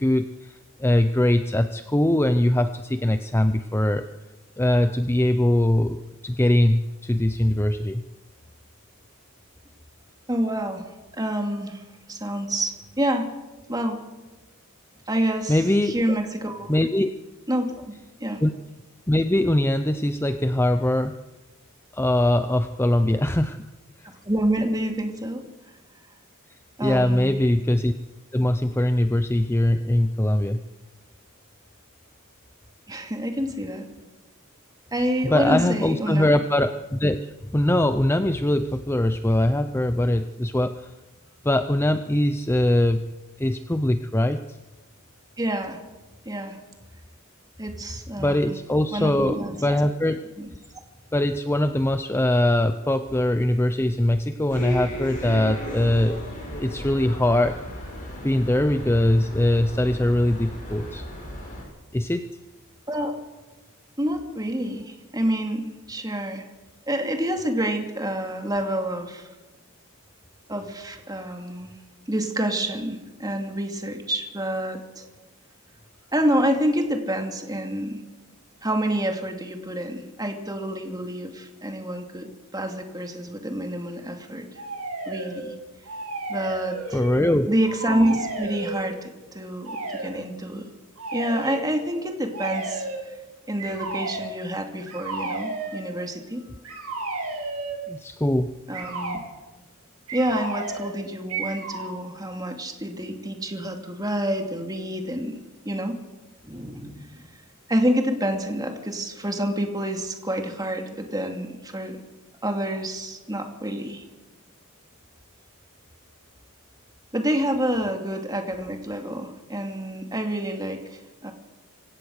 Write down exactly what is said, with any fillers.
good uh, grades at school, and you have to take an exam before uh, to be able to get in to this university. Oh wow. Um, sounds yeah. Well, I guess here in Maybe, Mexico. maybe, No. Yeah. maybe Uniandes is like the Harvard uh, of Colombia. Colombia, do you think so? Yeah, Um, maybe because it's the most important university here in Colombia. I can see that. I But I wouldn't have say also heard UNAM. about the no, UNAM is really popular as well. I have heard about it as well. But UNAM is uh, is public, right? Yeah, yeah. It's But it's um, one of the also but I best. have heard but it's one of the most uh, popular universities in Mexico, and I have heard that uh, it's really hard being there because uh, studies are really difficult. Is it? Well, not really. I mean, sure. It, it has a great uh, level of of um, discussion and research, but I don't know. I think it depends in how many effort do you put in. I totally believe anyone could pass the courses with a minimum effort, really. But For real? the exam is pretty hard to, to, to get into. Yeah, I, I think it depends in the education you had before, you know, university. It's cool. Um, yeah, and what school did you went to? How much did they teach you how to write and read and, you know? I think it depends on that because for some people it's quite hard, but then for others, not really. But they have a good academic level, and I really like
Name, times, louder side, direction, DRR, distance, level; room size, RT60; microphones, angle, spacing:
voice 1, 0.0-4.0 4.6-8.0 15.5-16.0 16.7-17.1 18.4-18.5 19.1-21.1 21.9-23.6 26.8-27.9 28.3-30.6 35.2-37.2 37.5-40.9 41.4-43.0 43.4-44.6 48.2-50.2 51.1-56.2 56.6-57.6 58.2-61.0 61.9-62.3 86.9-87.5 97.9-98.5, left 1 dB, 10° left, 9 dB, 0.6 m, -22 dB
voice 2, 10.3-10.8 11.1-11.8 12.1-13.3 13.7-14.0 15.1-16.7 17.5-17.9 18.2-18.4 24.3-25.4 26.8-27.4 32.9-33.9 34.9-36.3 45.4-45.8 46.2-46.6 47.6-48.6 48.9-49.8 50.4-50.5 62.9-63.1 64.0-66.5 66.9-69.3 70.5-71.8 72.1-75.1 76.1-78.0 78.6-84.4 85.1-85.5 86.3-87.0 87.4-90.7 91.1-93.1 93.5-96.4 98.7-99.2 100.1-105.4 105.6-106.0 106.4-107.3 107.7-112.0 112.4-114.0 117.1-121.3, right 1 dB, 15° right, 4 dB, 2.6 m, -28 dB
sound 1, 54.5-61.6, equal, 35° left, 7.1 m, -35 dB
sound 2, 84.6-85.4 85.8-87.3 87.6-88.9 89.6-90.1 91.0-91.6 92.3-93.1 93.6-94.3 94.9-95.8 96.6-97.8 98.7-99.2 100.1-101.0 101.3-102.0, right 2 dB, 80° right, 6.4 m, -32 dB
25.0 x 16.5 x 6.5 m, 1.1 s
head